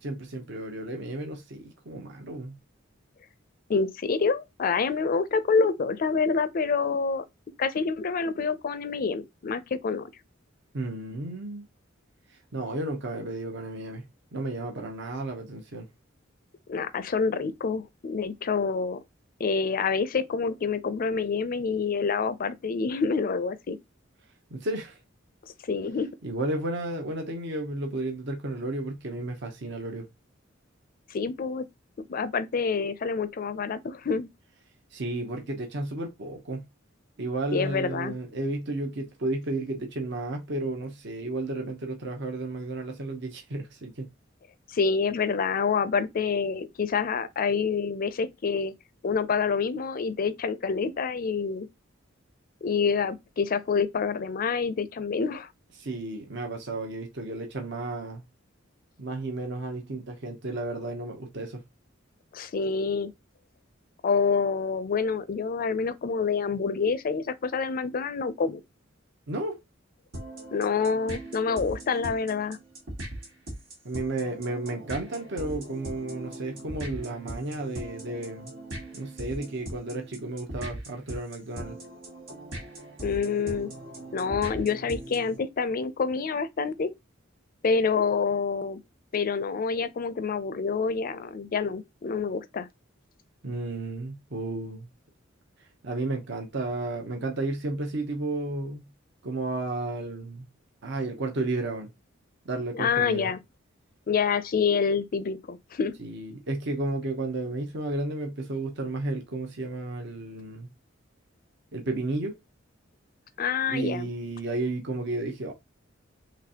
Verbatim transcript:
Siempre, siempre Oreo. La eme y eme, no sé, es como malo. ¿En serio? Ay, a mí me gusta con los dos, la verdad, pero casi siempre me lo pido con eme y eme, más que con Oreo. Mm. No, yo nunca me he pedido con eme y eme. No me llama para nada la atención. Nada, son ricos. De hecho, eh, a veces como que me compro eme y eme y helado aparte y me lo hago así. ¿En serio? Sí, Igual es buena, buena técnica, pues lo podría intentar con el Oreo porque a mí me fascina el Oreo. sí, pues aparte sale mucho más barato. Sí, porque te echan súper poco. Sí, es verdad. Igual he visto yo que podéis pedir que te echen más, pero no sé, igual de repente los trabajadores del McDonald's hacen lo que quieren, así que... Sí, es verdad. O aparte, quizás a- hay veces que uno paga lo mismo y te echan caleta y, y ah, quizás podéis pagar de más y te echan menos. Sí, me ha pasado que he visto que le echan más, más y menos a distinta gente, la verdad, y no me gusta eso. Sí. O bueno, yo al menos como de hamburguesa y esas cosas del McDonald's no como. No, No, no me gustan, la verdad. a mí me, me, me encantan, pero como, no sé, es como la maña de, de, no sé, de que cuando era chico me gustaba harto ir al McDonald's. Mm, no, yo sabéis que antes también comía bastante, pero, pero no, ya como que me aburrió, ya, ya no, no me gusta. Mm, uh. A mí me encanta, me encanta ir siempre así, tipo, como al, ay, el cuarto de libra, weón. Darle el cuarto de Ah, libra. ya, ya sí, el típico. Sí, es que como que cuando me hice más grande me empezó a gustar más el, ¿cómo se llama? El, el pepinillo. Ah, ya. Y ahí como que yo dije, oh,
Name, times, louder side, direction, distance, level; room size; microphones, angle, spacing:
voice 1, 0.0-2.5 10.7-11.6 12.5-14.0 14.3-15.9 24.5-25.0 26.2-30.1 34.9-36.6 37.2-44.1 55.8-58.2 59.0-61.6 69.3-69.6 73.8-78.5 78.9-81.8 93.4-94.9 95.8-98.9 99.2-100.5 100.8-101.9 102.4-103.3 106.0-110.7 111.7-112.4 113.7-115.5, right 2 dB, 60° right, 0.8 m, -33 dB
voice 2, 3.7-7.2 7.6-10.1 16.7-19.0 19.4-23.8 25.7-26.1 31.1-31.6 32.1-34.3 37.5-38.1 44.7-48.7 49.0-51.7 52.6-55.5 62.3-63.1 64.0-68.6 70.5-72.6 83.0-83.7 84.1-86.9 87.6-88.8 89.1-92.7 102.8-103.4 104.1-106.0 113.4-114.1, left 5 dB, 45° left, 0.4 m, -27 dB
sound 1, 70.1-85.4, right 1 dB, 80° right, 1.6 m, -40 dB
4.0 x 3.1 x 2.8 m
head